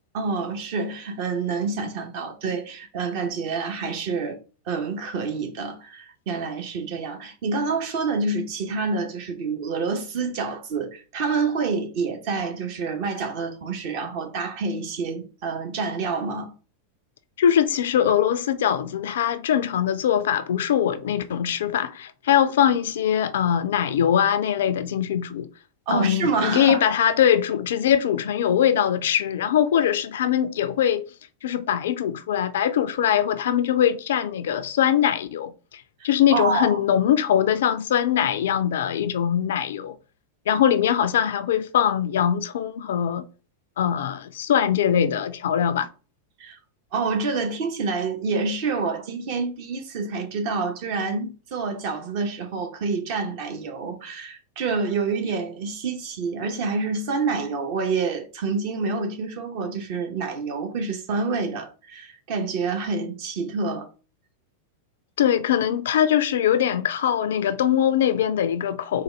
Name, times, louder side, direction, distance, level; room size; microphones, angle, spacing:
voice 1, 0.1-4.4 4.7-16.5 25.9-26.8 36.0-36.8 46.4-46.6 46.9-63.9, right 4 dB, 45° right, 1.0 m, -27 dB
voice 2, 17.4-25.5 25.9-31.1 31.4-35.5 36.0-39.9 40.5-43.3 43.8-45.9 65.2-69.0, left 9 dB, 60° left, 0.4 m, -22 dB
3.9 x 2.5 x 4.2 m
figure-of-eight pair, 90°, 0 cm